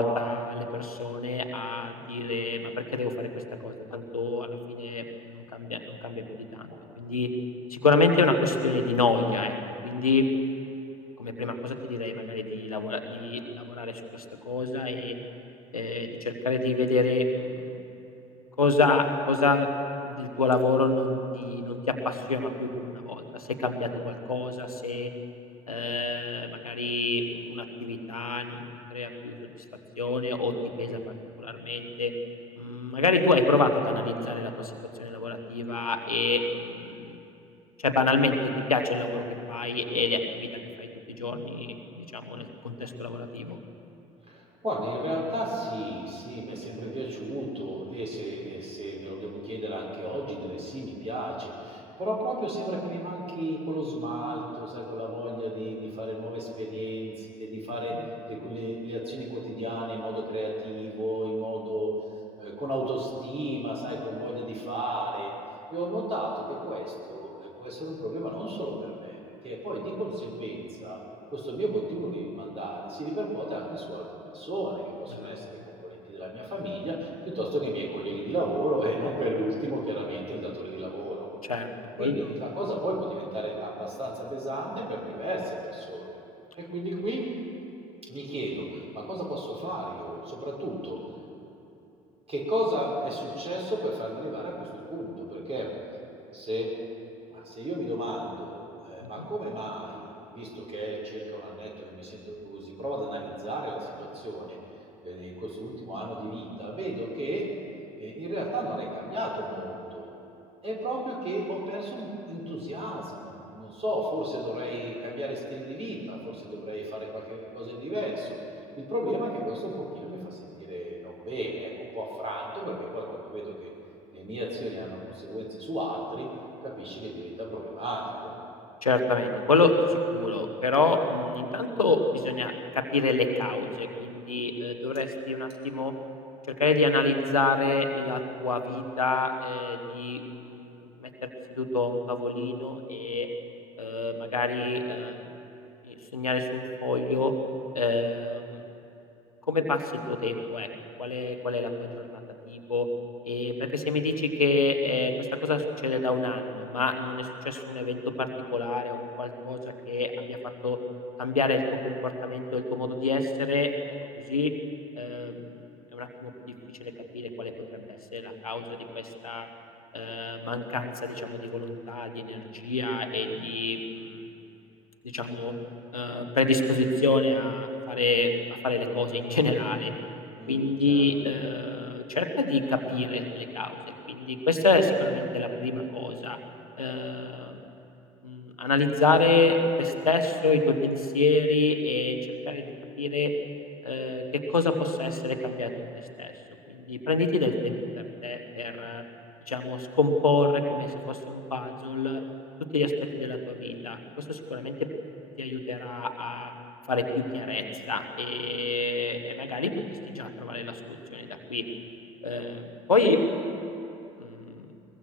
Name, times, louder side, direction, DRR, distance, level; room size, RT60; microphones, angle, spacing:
voice 1, 0.0-3.3 3.6-6.2 6.5-7.3 7.7-9.5 9.8-10.3 11.2-15.2 15.7-17.8 18.6-19.7 20.0-25.1 25.7-28.6 28.9-29.3 30.0-30.5 30.8-31.0 31.4-32.1 32.6-34.7 35.0-37.2 37.8-40.5 40.8-40.9 41.2-43.6 75.1-75.4 81.5-81.7 82.0-82.2 99.0-99.3 128.8-135.9 136.5-143.3 143.8-145.2 145.8-147.3 147.7-148.6 149.5-150.7 151.0-152.2 152.5-152.9 153.2-160.4 160.6-160.8 161.2-163.7 164.2-164.5 165.0-165.5 165.9-166.3 166.8-169.5 169.9-174.3 175.1-175.5 175.9-178.3 178.6-179.9 180.5-183.8 184.1-186.4 186.8-187.6 188.2-192.2 192.5-192.7 193.0-193.3 193.8-196.3 196.7-199.0 199.5-202.2 202.7-204.8 205.4-206.5 206.9-209.7 210.1-211.6 212.2-213.2 214.2-214.7, left 3 dB, 90° left, 6 dB, 1.1 m, -27 dB
voice 2, 44.3-58.0 58.3-61.9 62.4-65.3 65.7-71.0 71.3-74.0 74.3-81.3 82.0-86.2 86.5-87.2 88.0-91.0 92.3-95.7 96.3-96.7 97.3-104.6 105.0-107.5 108.0-110.1 110.6-118.4 118.8-123.7 124.1-126.3 126.6-128.4 180.4-181.0, right 1 dB, 35° right, -2 dB, 6.4 m, -34 dB
22.0 x 21.0 x 6.1 m, 2.8 s
figure-of-eight pair, 55°, 18 cm